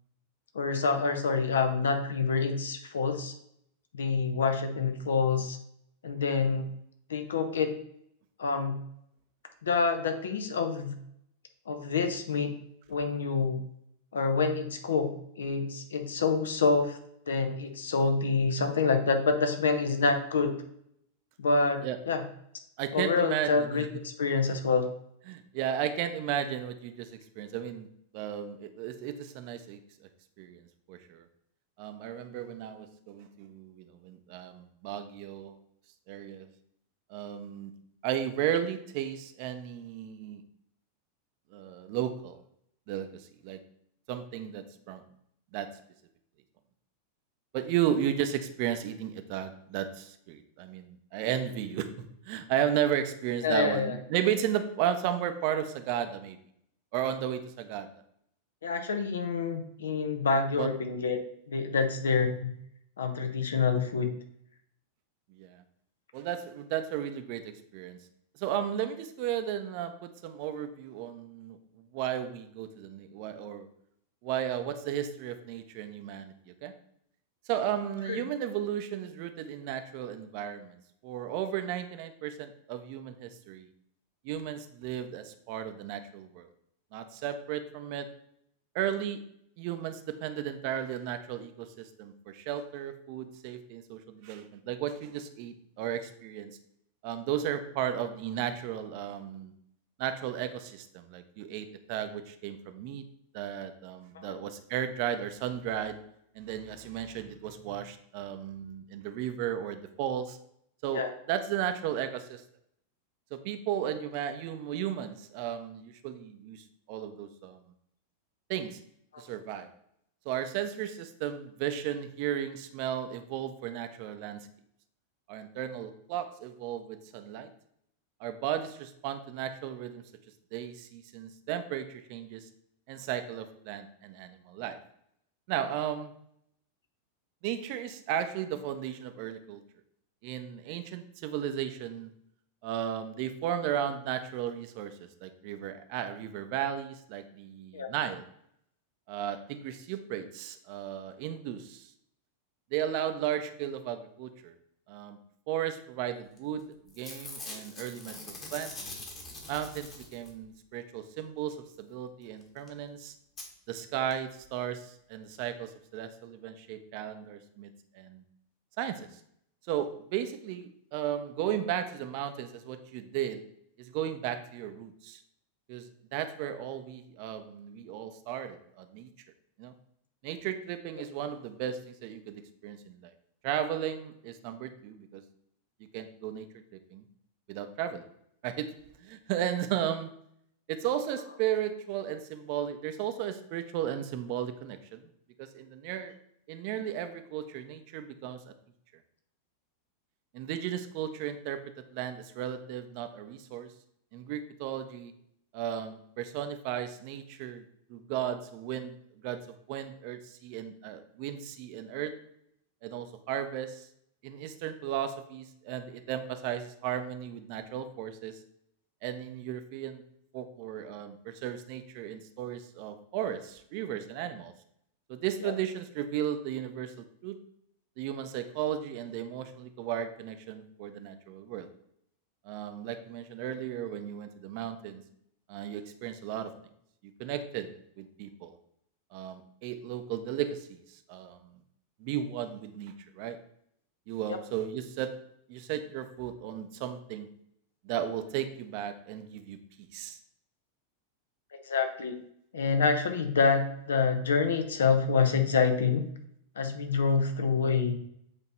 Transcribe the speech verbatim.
or so, or sorry, um, not river, it's falls. They wash it in falls, and then they cook it. Um, the the taste of of this meat when you or when it's cooked, it's it's so soft, then it's salty, something like that. But the smell is not good. But Yeah, yeah, I can't overall, it's a imagine. great experience as well. Yeah, I can't imagine what you just experienced. I mean, um, it, it, it is a nice ex- experience for sure. Um, I remember when I was going to, you know, when um, Baguio areas, um, I rarely taste any uh, local delicacy, like something that's from that specific place only. But you, you just experienced eating itag. That's great. I mean, I envy you. I have never experienced Yeah, that yeah, yeah. one. Maybe it's in the uh, somewhere part of Sagada, maybe, or on the way to Sagada. Yeah, actually, in in Baguio or But Benguet, they, that's their um traditional food. yeah, well, that's that's a really great experience. So um, let me just go ahead and uh, put some overview on why we go to the na- why or why uh, what's the history of nature and humanity. Okay. So, um, Sure. human evolution is rooted in natural environments. For over ninety-nine percent of human history, humans lived as part of the natural world, not separate from it. Early humans depended entirely on natural ecosystem for shelter, food, safety, and social development. Like what you just ate or experienced, um, those are part of the natural um, natural ecosystem. Like you ate a tag which came from meat that um, that was air dried or sun dried, and then as you mentioned it was washed um, in the river or the falls, Yeah, so that's the natural ecosystem. So people and huma- hum- humans um, usually use all of those um, things to survive. So our sensory system, vision, hearing, smell, evolved for natural landscapes. Our internal clocks evolved with sunlight. Our bodies respond to natural rhythms such as days, seasons, temperature changes, and cycle of plant and animal life. Now, um, nature is actually the foundation of early culture. In ancient civilization, um, they formed around natural resources like river uh, river valleys, like the yeah, Nile, uh, Tigris Euphrates, uh, Indus. They allowed large scale of agriculture. Um, forests provided wood, game, and early medical plants. Mountains became spiritual symbols of stability and permanence. The sky, stars, and the cycles of celestial events shape calendars, myths, and sciences. So basically, um, going back to the mountains as what you did is going back to your roots, because that's where all we um, we all started. Uh, nature, you know, nature tripping is one of the best things that you could experience in life. Traveling is number two because you can't go nature tripping without traveling, right? And um, it's also a spiritual and symbolic. There's also a spiritual and symbolic connection because in the near in nearly every culture, nature becomes a teacher. Indigenous culture interpreted land as relative, not a resource. In Greek mythology, um, personifies nature through gods, wind, gods of wind, earth, sea, and uh, wind, sea, and earth, and also harvest. In Eastern philosophies, and it emphasizes harmony with natural forces. And in European folklore, um, preserves nature in stories of forests, rivers, and animals. So these yeah, traditions reveal the universal truth, the human psychology, and the emotionally wired connection for the natural world. Um, like you mentioned earlier, when you went to the mountains, uh, you experienced a lot of things. You connected with people, um, ate local delicacies, um, be one with nature, right? You um, yep, so you set you set your foot on something that will take you back and give you peace. exactly. And actually, that the journey itself was exciting as we drove through a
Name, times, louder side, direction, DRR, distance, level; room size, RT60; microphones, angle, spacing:
voice 1, 0.5-3.3 3.9-5.6 6.0-6.7 7.1-7.7 8.4-8.7 9.6-10.9 11.7-12.5 12.9-13.6 14.1-15.1 15.4-17.0 17.3-20.5 21.4-21.8 22.1-22.2 22.9-24.9 53.4-54.0 58.6-61.2 61.5-62.5 63.0-64.1 78.1-78.2 104.1-104.3 110.9-111.1 147.7-147.9 225.4-225.5 251.7-252.2 252.5-256.0 256.6-258.0, left 4 dB, 65° left, 7 dB, 0.7 m, -27 dB
voice 2, 22.8-23.9 24.5-24.6 25.3-27.9 28.1-29.8 30.4-30.6 30.9-31.3 31.8-35.6 36.1-36.5 37.1-37.7 38.0-40.4 41.5-42.4 42.9-43.6 44.1-45.0 45.5-45.7 47.5-56.4 56.9-57.9 60.6-60.7 65.3-65.6 66.1-68.0 68.4-73.7 74.2-76.3 76.6-76.7 77.5-80.7 81.0-83.7 84.2-86.5 86.9-88.1 88.7-89.2 89.6-96.6 97.0-99.5 100.0-103.0 103.3-106.0 106.3-110.4 110.8-111.0 111.3-112.4 113.3-117.6 118.5-118.8 119.2-119.7 120.3-124.5 125.3-127.5 128.2-130.0 130.5-132.5 132.9-134.8 135.5-136.1 137.4-139.6 140.2-142.1 142.6-144.9 145.2-148.3 149.1-151.9 152.7-154.5 154.9-155.2 155.5-158.7 159.5-163.1 163.7-168.2 168.8-169.1 169.7-173.4 173.8-175.2 175.7-179.1 179.6-179.7 180.2-183.1 183.4-185.2 185.9-186.5 186.9-187.0 187.5-188.0 188.4-188.7 189.0-190.1 190.7-195.1 195.4-196.1 196.5-198.5 200.3-201.6 201.9-203.7 204.1-205.1 205.5-207.6 207.9-209.4 209.7-212.1 212.8-213.9 214.2-218.4 219.0-220.0 220.3-224.5 225.1-227.4 228.0-231.7 232.4-235.0 235.5-236.5 237.2-238.6 239.1-241.4 242.0-243.4 244.1-245.2 245.5-247.3 247.8-249.6 249.9-250.2, right 10 dB, 45° right, 9 dB, 0.6 m, -34 dB
Packing tape duct tape / Tearing, 156.4-156.6 156.9-160.5 162.4-162.5 162.7-162.8 163.4-163.5 164.1-164.2 164.4-164.5, left 2 dB, 25° left, 1.5 m, -43 dB
7.9 x 2.9 x 4.3 m, 0.71 s
figure-of-eight pair, 90°, 0 cm